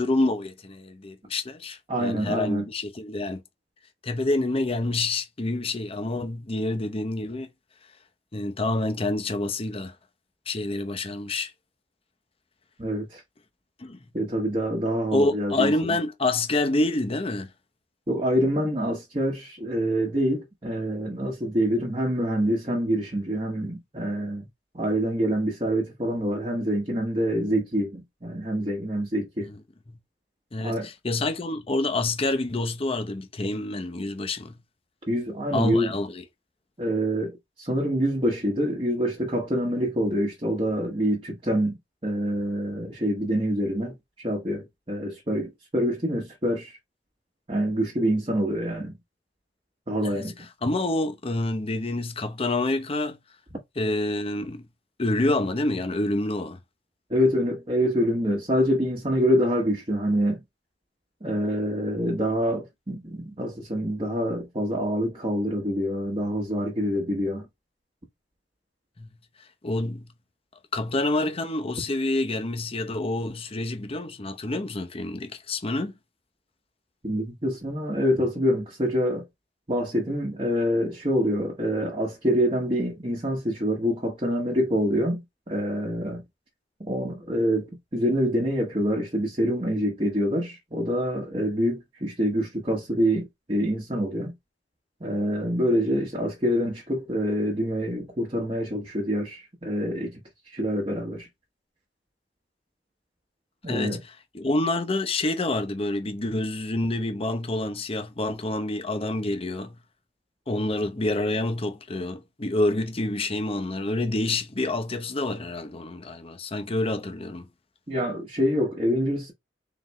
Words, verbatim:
durumla o yeteneği elde etmişler. Yani Aynen, herhangi bir aynen. şekilde yani tepeden inme gelmiş gibi bir şey ama o diğeri dediğin gibi e, tamamen kendi çabasıyla bir şeyleri başarmış. Evet. Ya tabii daha, daha havalı O geldi Iron insana. Man asker değildi değil mi? Bu Iron Man asker e, değil. E, nasıl diyebilirim? Hem mühendis hem girişimci hem e, aileden gelen bir serveti falan da var. Hem zengin hem de zeki. Yani hem zengin hem zeki. A- Evet. Ya sanki onun orada asker bir dostu vardı. Bir teğmen mi, yüzbaşı mı? Yüz, aynen Albay, yüz, albay. e, sanırım yüzbaşıydı. Yüzbaşı da Kaptan Amerika oluyor işte. O da bir tüpten e, şey bir deney üzerine şey yapıyor. E, süper süper güç değil mi? Süper yani güçlü bir insan oluyor yani. Daha Evet. dayanıklı. Ama o e, dediğiniz Kaptan Amerika e, ölüyor ama değil mi? Yani ölümlü o. Evet, ölü- evet ölümlü. Sadece bir insana göre daha güçlü. Hani eee, daha nasıl desem daha fazla ağırlık kaldırabiliyor. Daha hızlı hareket edebiliyor. O Kaptan Amerika'nın o seviyeye gelmesi ya da o süreci biliyor musun? Hatırlıyor musun filmdeki kısmını? Şimdiki kısmını evet hatırlıyorum. Kısaca bahsedeyim. Eee, şey oluyor. Eee askeriyeden bir insan seçiyorlar. Bu Kaptan Amerika oluyor. Eee, o eee, üzerine bir deney yapıyorlar. İşte bir serum enjekte ediyorlar. O da eee, büyük işte güçlü kaslı bir e, insan oluyor. Ee, böylece işte askerden çıkıp e, dünyayı kurtarmaya çalışıyor diğer e, ekipteki kişilerle beraber. Evet. Ee, Onlarda şey de vardı böyle bir gözünde bir bant olan, siyah bant olan bir adam geliyor. Onları bir araya mı topluyor? Bir örgüt gibi bir şey mi onlar? Öyle değişik bir altyapısı da var herhalde onun galiba. Sanki öyle hatırlıyorum. ya şey yok. Avengers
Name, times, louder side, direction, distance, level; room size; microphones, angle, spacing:
voice 1, 0.0-3.4 4.0-7.5 8.3-9.9 10.5-11.5 13.8-14.0 15.1-17.5 29.4-30.0 30.5-34.6 35.5-36.2 50.0-53.2 53.8-54.7 55.0-56.6 69.0-69.1 69.6-70.1 70.7-75.9 103.7-109.8 110.5-117.5, left 2 dB, 35° left, 0.8 m, -27 dB
voice 2, 1.9-2.7 12.8-13.2 14.1-15.7 18.1-24.4 24.7-29.5 30.6-30.9 35.1-35.9 36.8-41.8 42.0-46.8 47.5-48.9 49.9-50.3 57.1-60.4 61.2-67.5 77.0-79.2 79.7-85.2 85.5-86.2 86.8-87.7 87.9-94.3 95.0-100.1 100.5-101.3 103.6-104.0 117.9-119.3, equal, 30° right, 1.2 m, -26 dB
3.9 x 3.4 x 3.1 m
head